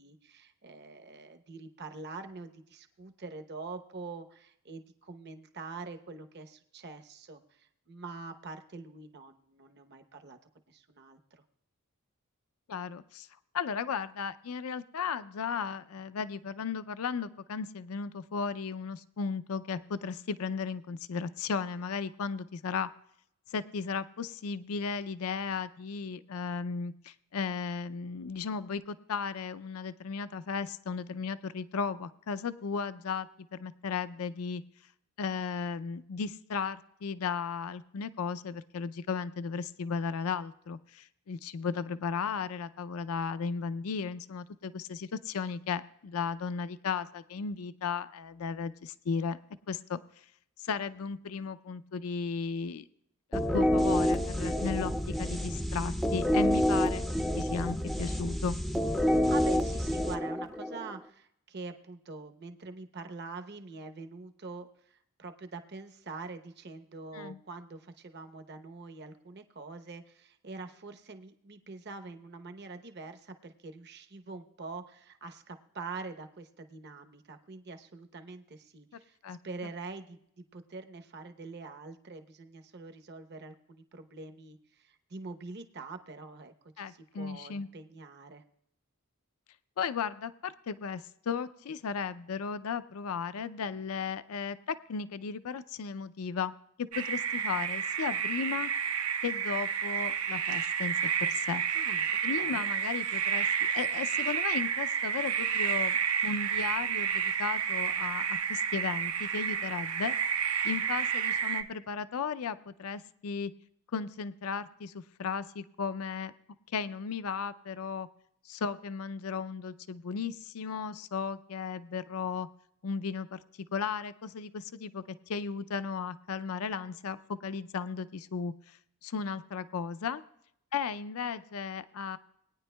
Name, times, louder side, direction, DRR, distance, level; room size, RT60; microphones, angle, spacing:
voice 1, 0.0-10.4 10.7-11.4 59.3-79.2 79.4-80.2 80.5-88.4 101.7-102.7, right 3 dB, 50° right, 6 dB, 0.9 m, -45 dB
voice 2, 12.7-13.3 13.5-22.9 23.5-34.6 35.2-49.4 49.7-50.0 50.6-52.9 53.3-57.0 57.4-58.6 67.1-67.4 79.2-79.4 86.8-87.7 89.8-98.7 99.2-100.9 101.2-101.8 102.2-106.0 106.2-110.2 110.6-113.5 113.9-116.3 116.7-118.1 118.4-122.5 122.8-123.4 123.7-130.2 130.7-132.2, left 5 dB, 75° left, 14 dB, 0.4 m, -35 dB
sound 1, 53.3-61.0, left 1 dB, ahead, 0.5 m, -28 dB
sound 2, 96.9-111.6, right 7 dB, 85° right, 0.9 m, -30 dB
20.5 x 9.8 x 2.2 m, 0.71 s
head